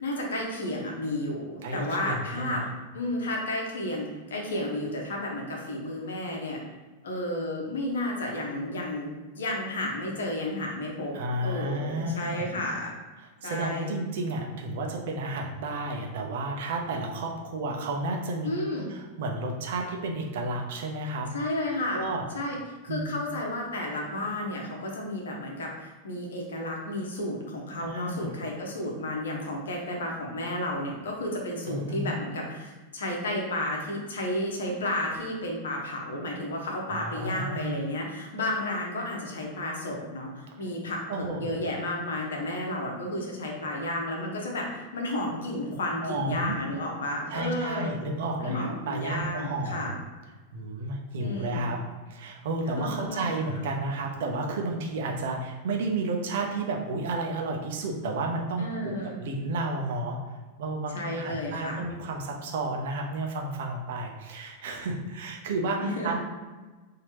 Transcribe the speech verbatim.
น่าจะใกล้เคียงอะมีอยู่ ใกแต่วล้่าถเคียงใช้า ่ไหมครับ? อืม ถ้าใกล้เคียง ใกล้เคียงมีอยู่ แต่ถ้าแบบเหมือนกับฝีมือแม่เนี่ย เอ่อ ไม่น่าจะ ยัง ยัง ยังหาไม่เจอ ยังหาไม่พบ อา เออ ใช่ค่ะ ใชแสดงว่าจ่ ริง ๆ อะ ถึงว่าจะเป็นอาหารใต้อะ แต่ว่าถ้าแต่ละครอบครัวเขาน่าจะมอีืม เหมือนรสชาติที่เป็นเอกลักษณ์ใช่ไหมครับ? ใช่เลยค่ะ ก็ ใช่ คอืือเข้าใจว่าแต่ละบ้านเนี่ย เขาก็จะมีแบบเหมือนกับมีเอกลักษณ์ มีสูตรของเขาเนาะ สูตรใครก็สูตรมัน อย่างของแกงไตปลาของแม่เราเนี่ย ก็คือจะเป็นสอูืตรที่แบบเหมือนกับใช้ไตปลาที่ ใช้ ใช้ปลาที่เป็นปลาเผา หมายถึงว่าเขาเอาปลาไปย่างไป อะไรออา ย่างเงี้ย บางร้านก็อาจจะใช้ปลาสดเนาะ มีผักโอ้โเผือกเยอะฮ แยะมากมาย แต่แม่เราอะก็คือจะใช้ปลาย่าง แล้วมันก็จะแบบมันหอมกลิ่นควัน กลิ่นย่างอะ นึกออกเปล่า? ใเออ ช่ ๆ นึกออกเลยครหอมับ ปลาย่ยา่างก็หอค่ะ ม อืม หอิืวเลยคม รับ เออ แต่ว่าเข้าใจเหมือนกันนะครับ แต่ว่าคือบางทีอาจจะไม่ได้มีรสชาติที่แบบ อุ๊ย อะไรอร่อยที่สุด แต่ว่ามันต้องถูกกับเออ ลิ้นเราเนาะ เออ บางใช่อาหเลารใต้ยค่ก็ะ มีความซับซ้อนนะครับเนี่ย ฟัง ๆ ไป คือว่า ครับ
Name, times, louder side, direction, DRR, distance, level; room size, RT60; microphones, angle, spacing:
voice 1, 0.0-2.6 2.9-6.6 7.0-9.1 9.4-11.2 11.4-12.9 13.4-13.9 18.4-18.9 21.3-22.1 22.3-22.6 22.8-47.9 48.4-49.9 51.1-51.7 52.8-53.2 58.6-59.2 60.9-61.8 65.8-66.2, left 1 dB, 65° left, 0 dB, 1.0 m, -32 dB
voice 2, 1.6-2.7 11.1-12.5 13.4-18.5 18.9-21.3 21.9-22.3 22.9-23.0 27.9-28.3 31.7-32.1 36.9-37.7 41.1-41.6 46.0-46.6 47.3-49.8 50.5-51.8 52.1-60.2 60.6-66.2, right 2 dB, 55° right, 1 dB, 0.7 m, -32 dB
5.6 x 2.8 x 3.0 m, 1.2 s
figure-of-eight pair, 90°, 0 cm